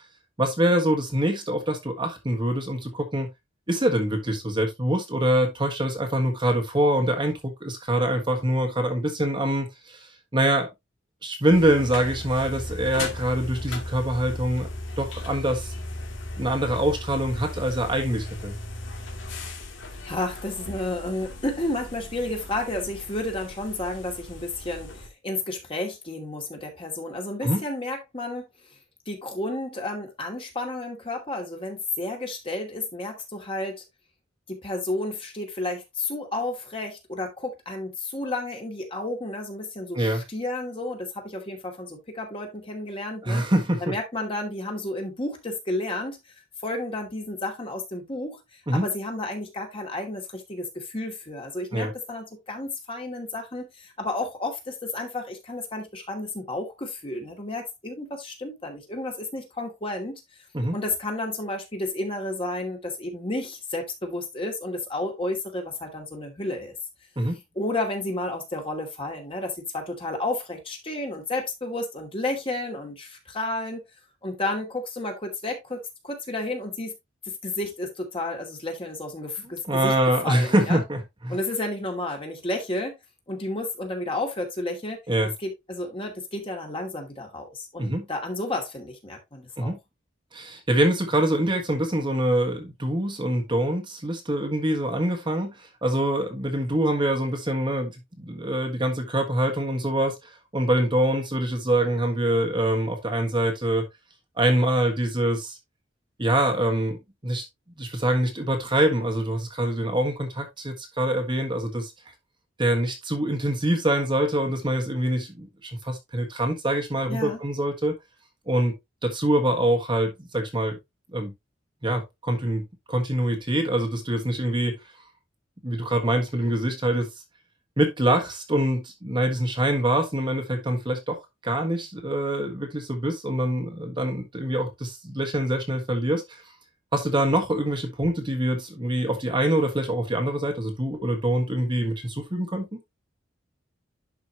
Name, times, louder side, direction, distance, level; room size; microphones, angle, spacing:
voice 1, 0.4-3.3 3.7-10.7 11.2-14.7 15.0-15.7 16.4-18.5 27.4-27.6 39.9-40.2 43.2-43.9 48.7-48.9 51.7-51.9 60.5-60.8 67.2-67.4 79.7-81.4 85.1-85.3 87.8-88.0 89.6-89.8 90.3-100.1 100.5-103.9 104.4-105.6 106.2-107.0 107.2-107.4 107.8-111.9 112.6-117.9 118.5-118.7 119.0-120.8 121.1-121.3 121.8-124.8 125.6-127.1 127.8-131.2 131.4-136.4 136.9-142.7, right 1 dB, 25° right, 1.5 m, -25 dB
sound 1, 11.5-25.1, left 1 dB, 90° left, 2.2 m, -36 dB
voice 2, 20.1-28.5 29.1-33.8 34.5-43.5 43.8-46.2 46.6-60.2 60.7-66.7 67.6-73.8 74.2-76.9 77.3-79.9 80.2-80.8 81.3-82.9 83.3-85.0 85.4-89.7 117.1-117.4, left 2 dB, 30° left, 2.5 m, -31 dB
11.0 x 5.0 x 2.9 m
head